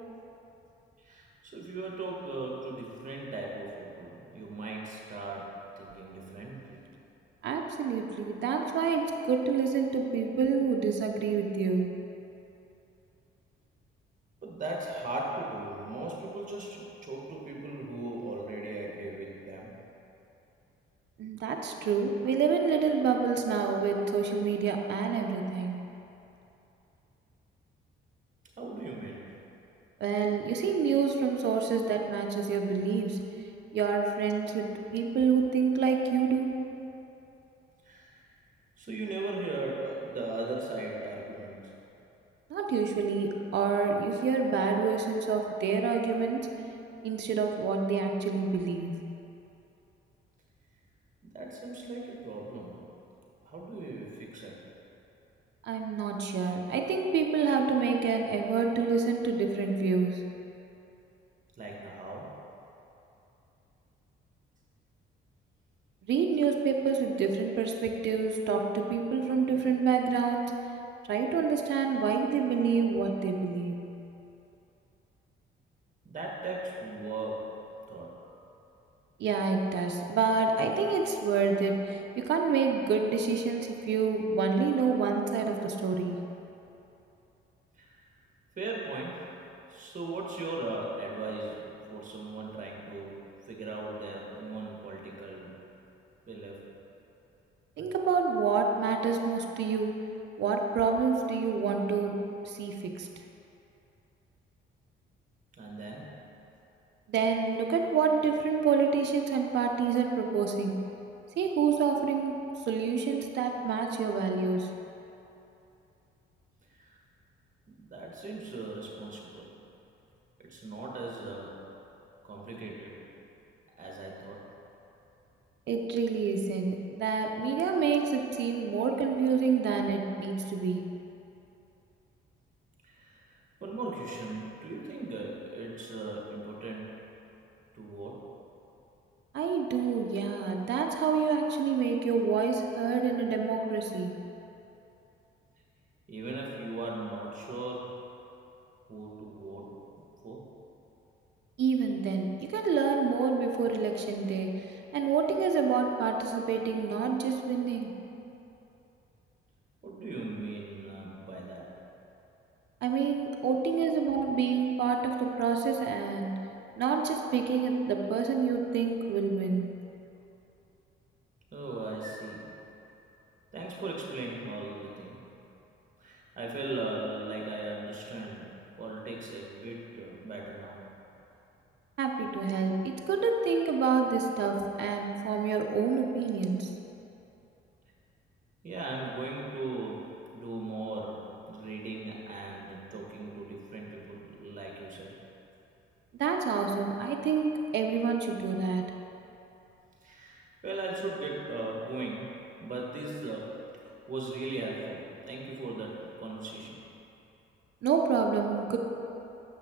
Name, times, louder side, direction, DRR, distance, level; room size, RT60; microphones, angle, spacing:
voice 1, 1.0-6.8 14.4-19.7 28.6-29.2 37.8-38.2 38.8-41.7 51.3-52.8 53.4-54.6 61.6-62.3 76.0-77.6 77.9-78.3 87.8-88.1 88.6-89.3 89.7-93.1 93.5-95.5 96.3-96.6 105.6-106.1 116.7-117.0 117.9-119.5 120.4-121.6 122.2-122.9 123.8-124.4 132.8-137.0 137.7-138.2 146.1-148.0 148.9-149.6 150.2-150.4 159.8-161.7 171.5-172.4 173.5-175.2 176.0-178.5 178.8-180.8 188.6-195.1 200.0-206.8, right 2 dB, 40° right, -1 dB, 1.3 m, -38 dB
voice 2, 7.4-11.9 21.2-25.8 30.0-33.2 33.7-36.5 42.5-46.5 47.0-49.0 55.6-60.2 66.0-70.5 71.1-73.9 79.2-86.2 97.8-99.9 100.4-102.2 102.4-103.1 107.1-110.8 111.4-112.4 112.7-114.7 125.7-130.8 139.3-144.2 151.6-157.9 162.8-166.3 166.8-169.7 182.0-186.7 196.2-198.8 207.8-208.8, right 5 dB, 60° right, 3 dB, 0.6 m, -28 dB
6.9 x 5.6 x 3.7 m, 2.9 s
cardioid pair, 90°, 20 cm